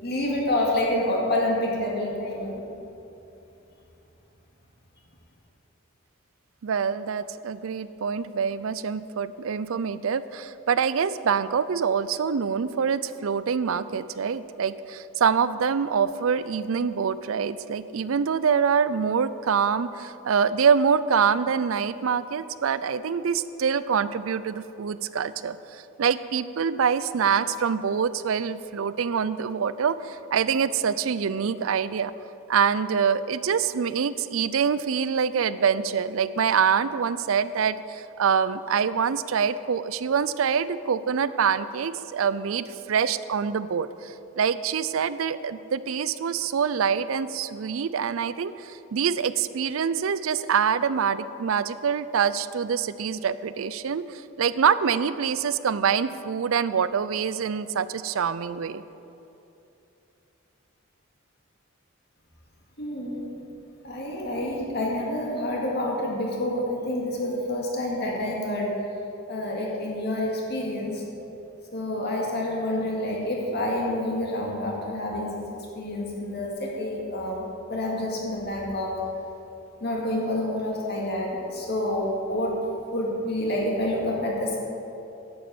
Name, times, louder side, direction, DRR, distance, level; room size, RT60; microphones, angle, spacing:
voice 1, 0.0-2.6 62.8-63.3 63.8-68.8 69.3-71.0 71.7-75.3 75.8-79.0 79.8-82.6 82.9-84.6, left 1 dB, 50° left, -2 dB, 2.2 m, -28 dB
voice 2, 6.6-32.1 32.5-58.8, right 6 dB, 80° right, 15 dB, 0.4 m, -25 dB
11.0 x 7.9 x 7.1 m, 2.9 s
head